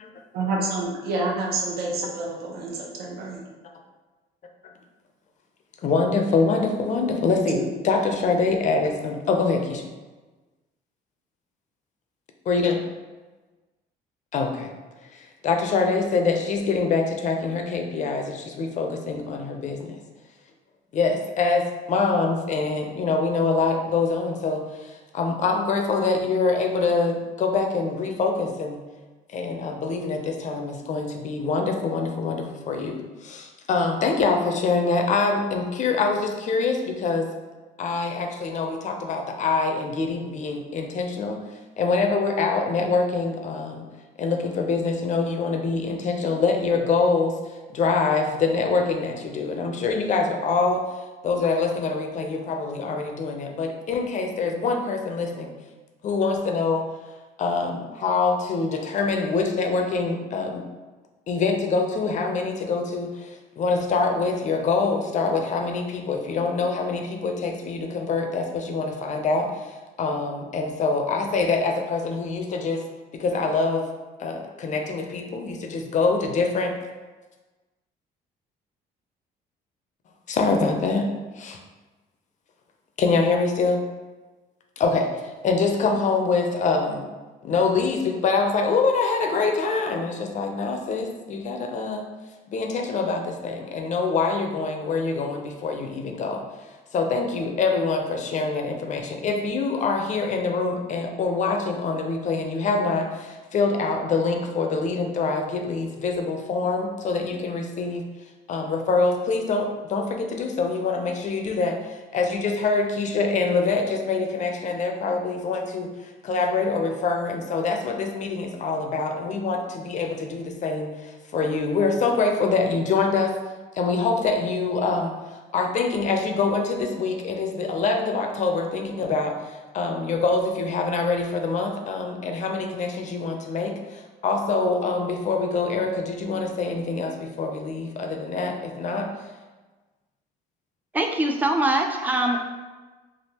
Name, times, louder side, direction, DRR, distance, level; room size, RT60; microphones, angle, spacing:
voice 1, 0.3-3.4 7.5-7.6, right 2 dB, 70° right, -2 dB, 0.8 m, -28 dB
voice 2, 5.8-9.9 12.5-12.8 14.3-14.7 15.1-20.0 20.9-28.8 29.3-37.3 37.8-41.4 41.8-43.8 44.2-47.3 47.7-50.8 51.2-55.5 56.0-56.8 57.4-60.7 61.3-72.8 73.1-73.9 74.2-76.7 80.3-81.1 81.4-81.6 83.0-83.9 84.8-87.1 87.4-92.1 92.5-96.4 96.9-108.0 108.5-123.3 123.7-125.1 125.5-139.1 142.3-142.4, left 4 dB, 45° left, 3 dB, 0.5 m, -25 dB
voice 3, 140.9-142.4, right 1 dB, 10° right, 3 dB, 0.3 m, -23 dB
3.4 x 2.4 x 2.8 m, 1.2 s
cardioid pair, 110°, 17 cm